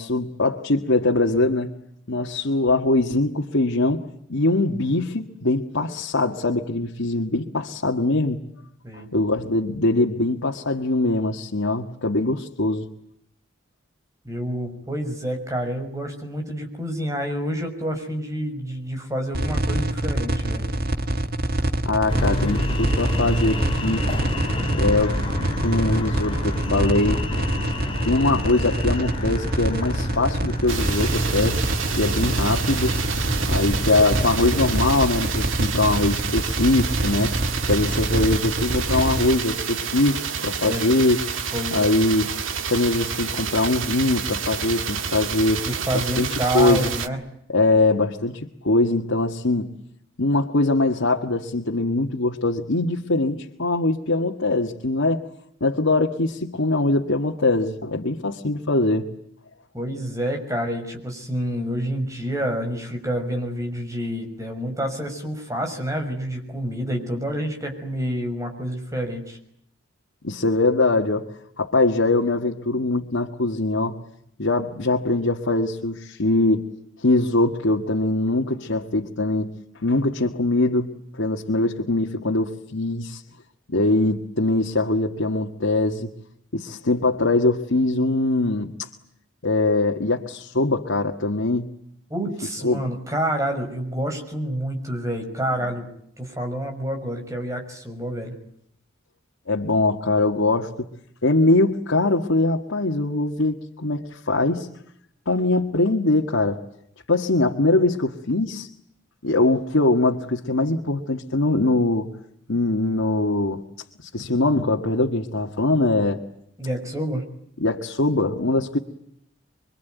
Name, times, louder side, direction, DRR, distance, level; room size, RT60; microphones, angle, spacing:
voice 1, 0.0-1.7 2.1-8.4 9.1-12.9 21.8-24.0 24.7-25.2 25.6-27.3 28.0-31.6 32.0-33.0 33.5-37.4 37.7-41.2 41.7-42.3 42.7-45.6 45.9-46.3 46.5-46.9 47.5-49.7 50.2-55.2 55.6-59.1 70.2-71.3 71.6-74.0 74.4-76.7 77.0-79.6 79.8-80.9 81.2-83.2 83.7-86.1 86.5-88.9 89.4-91.7 92.6-92.8 99.5-100.7 101.2-104.7 105.3-106.6 107.1-108.7 109.2-112.1 112.5-113.6 114.0-116.2 117.6-118.8, left 2 dB, 90° left, 2 dB, 1.9 m, -22 dB
voice 2, 14.2-20.7 40.6-40.9 41.5-42.0 45.6-47.2 59.7-69.4 92.1-95.9 96.2-98.3 116.6-117.3, equal, 15° right, 4 dB, 6.1 m, -28 dB
sound 1, 19.3-39.3, right 1 dB, 50° right, 2.0 m, -25 dB
sound 2, 22.1-35.0, left 1 dB, 25° left, 3.7 m, -29 dB
sound 3, 30.7-47.1, right 6 dB, 85° right, 1.9 m, -29 dB
27.0 x 23.5 x 9.4 m, 0.71 s
head